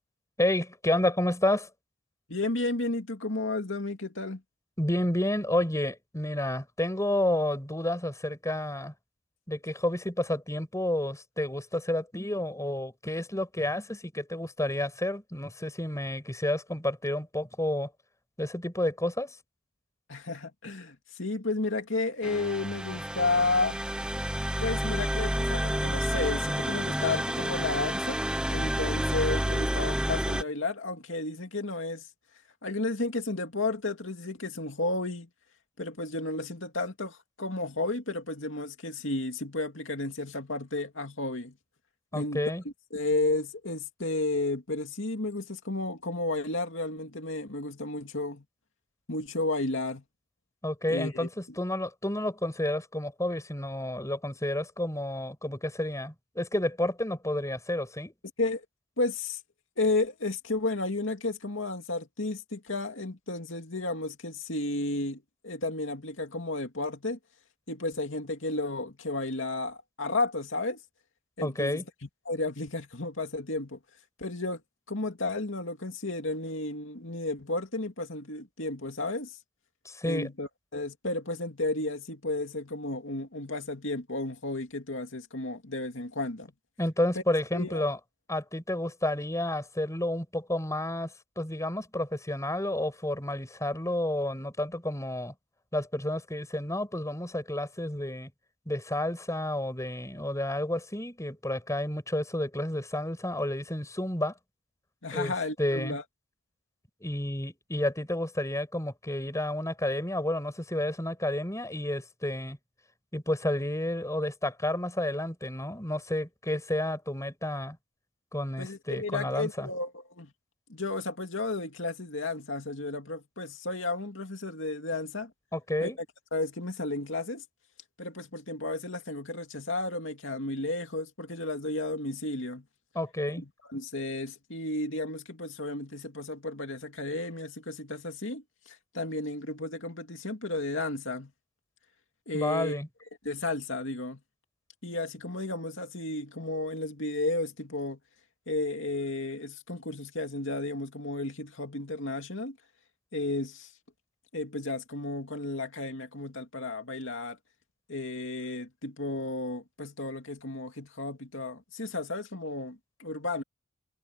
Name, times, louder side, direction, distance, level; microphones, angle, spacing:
voice 1, 0.4-1.7 4.8-8.9 9.5-17.9 18.4-19.4 42.1-42.6 50.6-58.1 71.4-71.8 79.8-80.3 86.8-88.0 88.3-95.3 95.7-98.3 98.7-104.3 105.1-106.0 107.0-112.6 113.1-117.8 118.3-119.7 125.5-126.0 132.9-133.4 142.3-142.9, left 1 dB, 15° left, 6.4 m, -30 dB
voice 2, 2.3-4.4 20.1-23.8 24.6-28.2 28.5-32.1 32.6-35.3 35.8-41.6 42.1-42.4 42.9-48.4 49.1-50.0 50.9-51.3 58.4-58.6 59.0-59.4 59.8-67.2 67.7-70.8 71.4-71.9 72.2-73.8 74.2-74.6 74.9-79.4 80.0-86.5 87.1-87.2 87.5-87.9 105.0-106.0 118.6-120.3 120.7-125.3 125.8-125.9 126.3-127.4 128.0-132.7 133.7-141.3 142.3-142.8 143.2-144.2 144.8-148.0 148.5-152.6 153.1-153.7 154.3-157.4 157.9-163.4, left 2 dB, 70° left, 2.7 m, -32 dB
sound 1, 22.2-30.4, equal, 5° right, 1.0 m, -30 dB
head